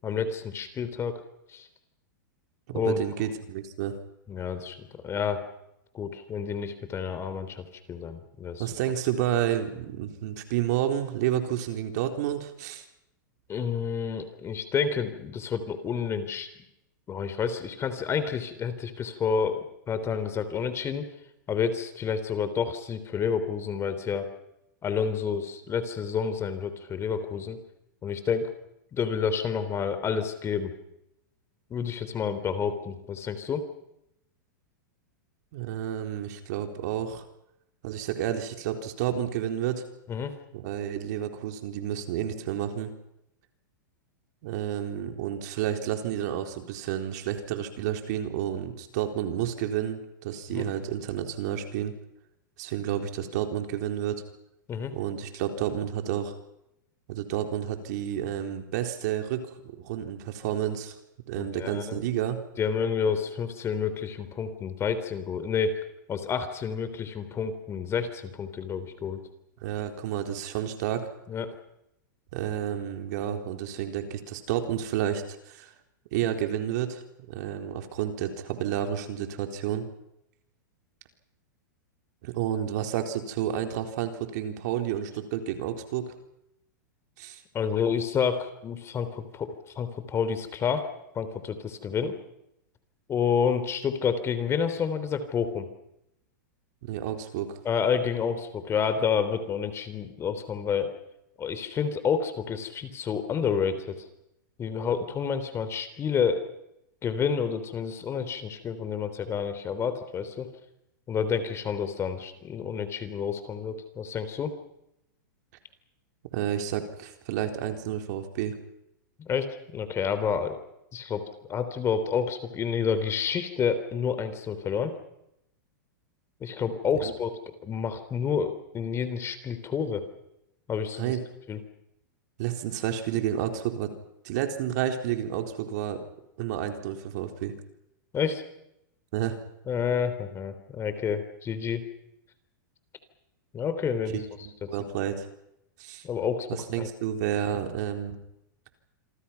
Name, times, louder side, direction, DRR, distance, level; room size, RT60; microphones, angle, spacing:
voice 1, 0.0-1.2 1.5-1.7 2.7-3.0 4.3-5.5 5.9-8.7 13.5-16.5 17.1-21.1 21.5-24.3 24.8-27.6 28.0-28.5 28.9-30.7 31.7-33.7 40.1-40.3 50.5-50.6 54.7-54.9 61.4-62.0 62.6-65.8 66.1-69.2 71.3-71.5 87.5-90.9 91.2-92.2 93.1-95.7 97.7-100.9 101.4-104.0 104.6-106.4 107.0-110.5 111.1-114.5 119.2-120.6 120.9-124.9 126.4-127.3 127.6-130.0 130.7-131.2 131.5-131.6 138.1-138.4 139.7-141.9 143.5-144.2 146.0-146.5 146.8-146.9, left 6 dB, 25° left, 11 dB, 3.5 m, -29 dB
voice 2, 2.7-4.0 8.6-12.8 35.5-37.2 37.8-39.8 40.5-42.9 44.4-51.9 52.6-54.2 54.9-56.3 57.1-59.5 59.8-61.0 61.3-62.4 69.6-71.1 72.3-75.7 76.1-77.0 77.3-79.8 82.2-86.1 87.2-87.4 96.8-97.6 116.3-118.5 127.0-127.1 130.9-131.2 132.4-133.9 134.2-136.1 136.4-137.6 139.1-139.4 144.1-145.3 145.8-146.0 146.5-148.2, right 10 dB, 60° right, 5 dB, 4.0 m, -30 dB
27.5 x 24.5 x 5.9 m, 0.82 s
hypercardioid pair, 120°, 11 cm